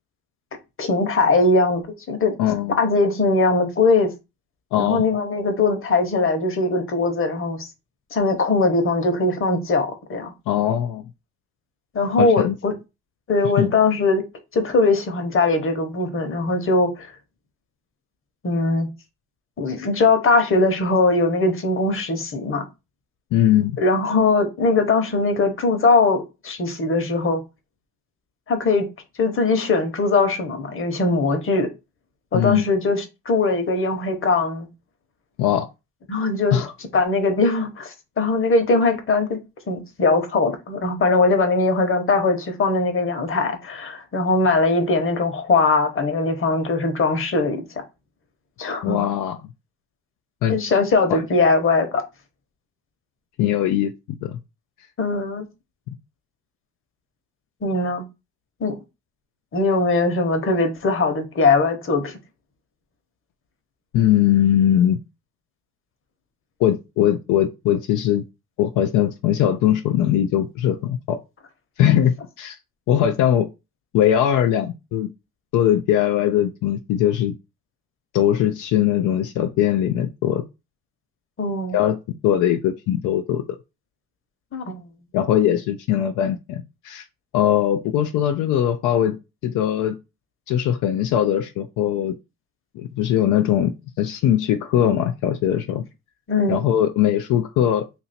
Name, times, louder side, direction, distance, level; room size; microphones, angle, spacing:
voice 1, 0.8-2.3 2.8-4.1 4.8-7.7 8.1-10.3 11.9-12.7 13.3-14.2 14.5-17.1 18.4-18.9 19.6-22.6 23.8-27.4 28.5-28.9 29.2-31.7 32.3-34.7 36.1-36.6 36.9-39.4 39.7-47.6 48.6-49.0 50.5-52.0 55.0-55.5 57.6-58.0 58.6-58.7 59.5-62.2 81.4-81.8 84.5-84.9 96.3-96.6, left 3 dB, 45° left, 1.0 m, -20 dB
voice 2, 2.4-2.8 4.7-5.1 10.5-11.0 12.2-12.5 13.6-13.7 23.3-23.8 32.3-32.7 35.4-35.7 36.5-36.7 48.8-49.4 50.4-50.6 51.1-51.2 53.4-54.4 63.9-65.0 66.6-68.2 68.6-71.2 71.8-72.6 72.9-73.5 73.9-75.1 75.5-77.3 78.1-80.4 81.7-82.0 82.2-83.4 85.1-87.0 87.3-89.2 89.4-90.0 90.5-92.1 92.8-95.8 96.5-97.9, left 11 dB, 85° left, 0.5 m, -20 dB
2.8 x 2.6 x 4.2 m
cardioid pair, 90°, 30 cm